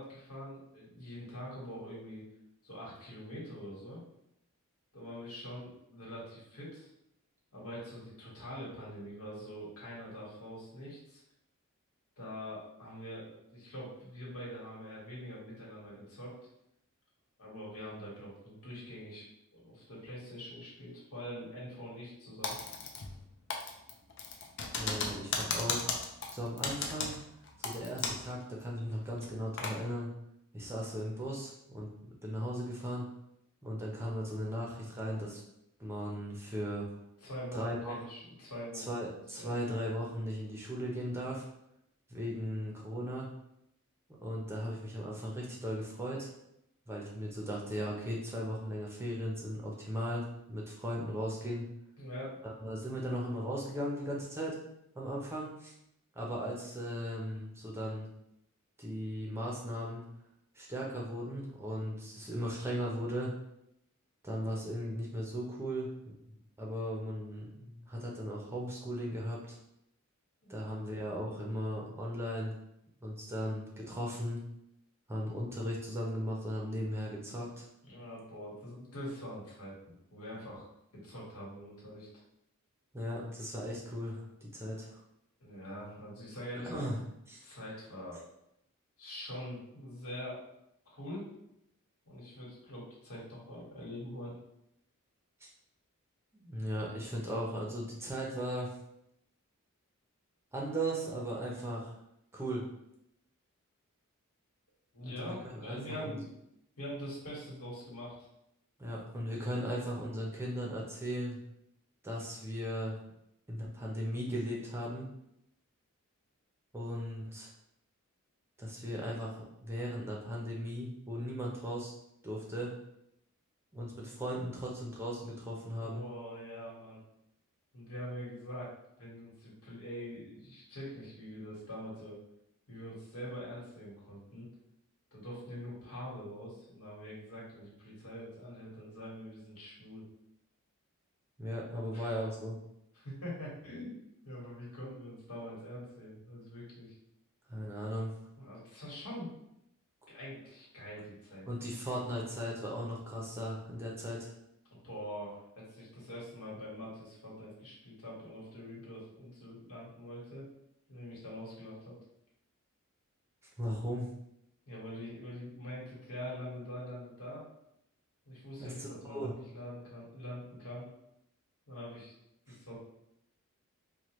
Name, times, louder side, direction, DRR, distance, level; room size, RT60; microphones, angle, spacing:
voice 1, 0.0-2.2 2.6-4.0 4.9-6.9 7.5-11.2 12.2-16.4 17.4-19.3 19.5-22.6 37.2-39.1 39.4-39.5 52.0-52.4 70.4-70.6 77.8-80.6 81.0-82.1 85.4-86.7 87.4-88.3 89.0-90.4 90.8-91.2 92.0-94.4 104.9-106.3 106.8-108.3 125.8-127.0 127.7-128.7 129.0-132.2 132.7-134.5 135.1-140.0 141.9-142.1 142.9-144.0 144.2-146.9 148.4-149.3 150.1-151.5 154.7-160.5 160.9-161.9 164.7-167.5 168.2-170.9 171.7-172.1 172.5-172.8, equal, 85° left, -5 dB, 1.5 m, -44 dB
Typing, 22.4-23.2 23.5-28.3 28.6-28.7 29.2-29.8, left 4 dB, 55° left, 0.5 m, -36 dB
voice 2, 24.8-25.9 26.3-27.1 27.6-30.1 30.5-33.1 33.6-35.4 35.8-36.9 37.5-37.9 38.7-41.4 42.1-43.3 44.2-46.3 46.9-51.6 52.4-54.6 54.9-55.7 56.1-58.1 58.8-60.0 60.5-63.3 64.2-66.1 66.6-69.6 70.5-72.5 73.0-74.4 75.1-77.7 82.9-85.0 86.6-87.0 87.3-87.4 95.4-95.5 96.3-98.7 100.5-101.9 102.3-102.7 105.0-105.4 105.6-106.2 108.8-111.4 112.0-113.0 113.5-115.1 116.7-117.5 118.6-119.4 119.6-121.9 122.2-122.7 123.7-126.0 141.4-142.6 147.5-148.1 151.5-154.3 163.6-164.1 168.6-169.3 172.5-172.6, equal, 10° right, -3 dB, 0.6 m, -37 dB
4.5 x 2.3 x 3.0 m, 0.79 s
head